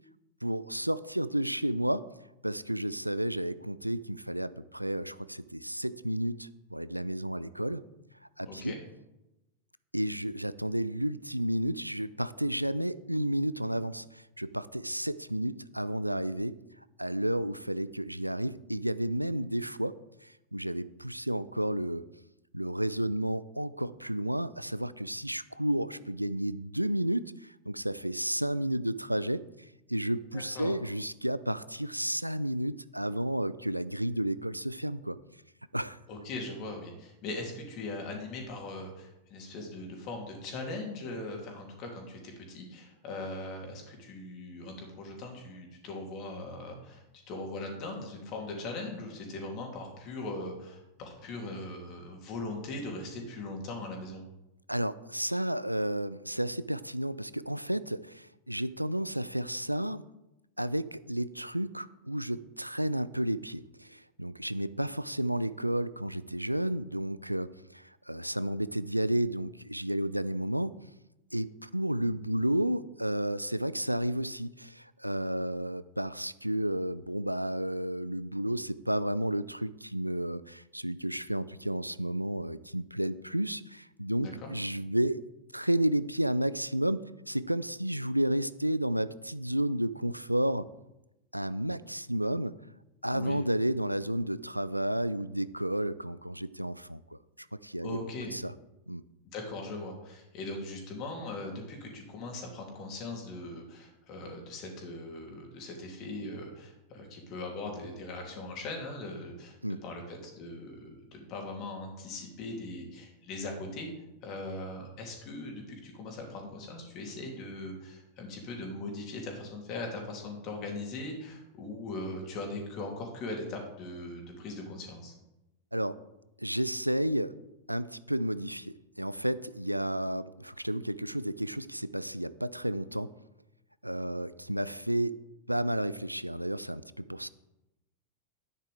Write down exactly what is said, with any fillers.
pour sortir de chez moi, parce que je savais, j'avais compté qu'il me fallait à peu près, heu, je crois que c'était sept minutes pour aller de la maison à l'école, à pied OK. et je j'attendais l'ultime minute, je partais jamais une minute en avance. Je partais sept minutes avant d'arriver à l'heure où il fallait que j'y arrive et il y avait même des fois où j'avais poussé encore le le raisonnement encore plus loin, à savoir que si je cours, je peux gagner deux minutes, donc ça fait cinq minutes de trajet et je poussais D'accord. jusqu'à partir cinq minutes avant, heu, que la grille de l'école se ferme, quoi. OK, je vois, oui. Mais est-ce que tu es, heu, animé par, heu, une espèce de de forme de challenge, heu, enfin, en tout cas quand tu étais petit? Heu, est-ce que tu en te projetant, tu tu te revois, heu, tu te revois là-dedans, dans une forme de challenge ou c'était vraiment par pure, heu, par pure, heu, volonté de rester plus longtemps à la maison? Alors ça, heu, c'est assez pertinent parce que en fait, j'ai tendance à faire ça avec les trucs où je traîne un peu les pieds. Donc j'aimais pas forcément l'école quand j'étais jeune, donc heu heu, ça m'embêtait d'y aller, donc j'y allais au dernier moment et pour le boulot, heu, c'est vrai que ça arrive aussi, heu, parce que, heu, bon, bah, heu, le boulot, c'est pas vraiment le truc qui me celui que je fais en tout cas en ce moment, heu, qui me plaît le plus. Donc D'accord. je vais traîner les pieds un maximum. C'est comme si je voulais rester dans ma petite zone de confort un maximum avant Oui. d'aller dans la zone de travail ou d'école quand quand j'étais enfant, quoi. Je crois qu'il y a il y avait OK. ça. Mmh. D'accord, je vois. Et donc justement, heu, depuis que tu commences à prendre conscience de, heu, de cette, heu, de cet effet, heu heu, qui peut avoir des des réactions en chaîne, hein, de de Mmh. par le fait de de ne pas vraiment anticiper les les à côté, heu, est-ce que depuis que tu commences à prendre conscience, tu essayes de un petit peu de modifier ta façon de faire et ta façon de t'organiser ou, heu, tu en es que encore que à l'étape de de prise de conscience? Alors, j'essaye un petit peu de modifier et en fait, il y a faut que je t'avoue quelque chose, il y a quelque chose qui s'est passé il y a pas très longtemps, heu, qui m'a fait pas mal réfléchir. D'ailleurs, c'est un petit peu pour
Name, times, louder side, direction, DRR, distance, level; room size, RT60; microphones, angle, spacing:
voice 1, 0.4-2.0 2.4-7.8 8.4-8.7 9.9-16.5 17.0-20.0 20.2-22.0 22.5-35.2 35.7-36.0 54.7-60.0 60.6-70.7 71.3-85.2 85.5-90.7 91.3-92.5 93.0-98.5 98.9-99.0 109.6-109.8 125.7-126.0 126.4-127.3 127.7-133.1 133.8-135.2 135.5-137.3, right 1 dB, 90° right, 17 dB, 0.4 m, -32 dB
voice 2, 8.5-8.8 30.3-30.7 36.1-54.2 84.1-84.5 93.1-93.4 97.8-98.3 99.3-113.9 114.2-125.1, left 2 dB, 40° left, 1 dB, 3.0 m, -40 dB
11.5 x 9.8 x 3.5 m, 0.94 s
figure-of-eight pair, 90°, 0 cm